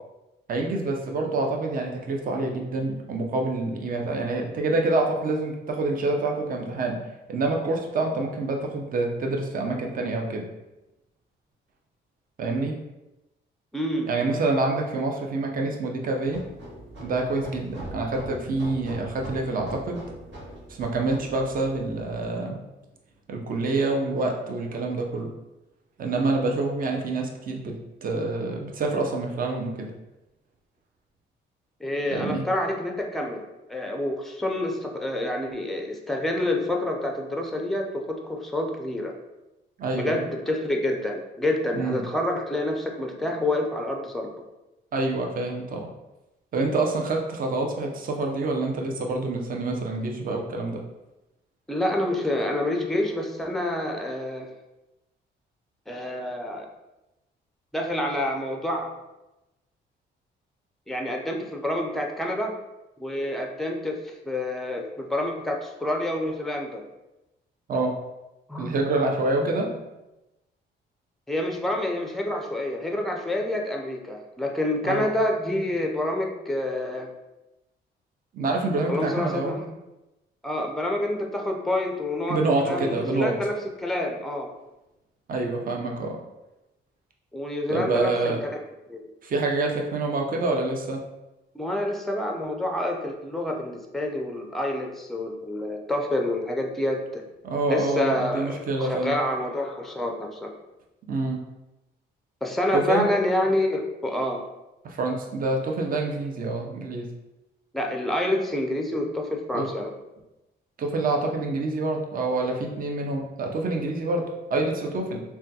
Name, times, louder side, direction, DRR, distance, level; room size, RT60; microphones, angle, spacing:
voice 1, 0.5-7.0 7.3-10.4 12.4-12.7 14.1-16.4 17.0-20.0 20.7-22.6 23.3-25.3 26.0-29.9 32.1-32.4 39.8-40.2 41.7-42.0 44.9-45.9 46.5-50.8 67.7-67.9 68.6-69.7 74.8-75.0 78.3-79.5 82.3-83.3 85.3-86.2 87.7-88.4 89.2-91.0 97.4-99.2 101.1-101.4 102.7-103.1 104.8-107.1 109.5-109.7 110.8-115.2, right 2 dB, 45° right, 1 dB, 0.6 m, -27 dB
voice 2, 13.7-14.1 31.8-39.1 39.9-44.3 51.7-54.5 55.9-56.7 57.7-58.9 60.9-62.5 63.0-66.8 68.5-68.8 69.4-69.5 71.3-77.1 78.9-79.7 80.4-84.5 87.3-88.3 88.9-89.1 91.5-97.2 97.7-100.5 102.4-104.4 107.7-109.9, left 1 dB, ahead, 2 dB, 0.5 m, -28 dB
sound 1, 16.2-22.2, right 1 dB, 60° right, 1.2 m, -41 dB
3.4 x 2.2 x 2.7 m, 0.97 s
cardioid pair, 90°, 20 cm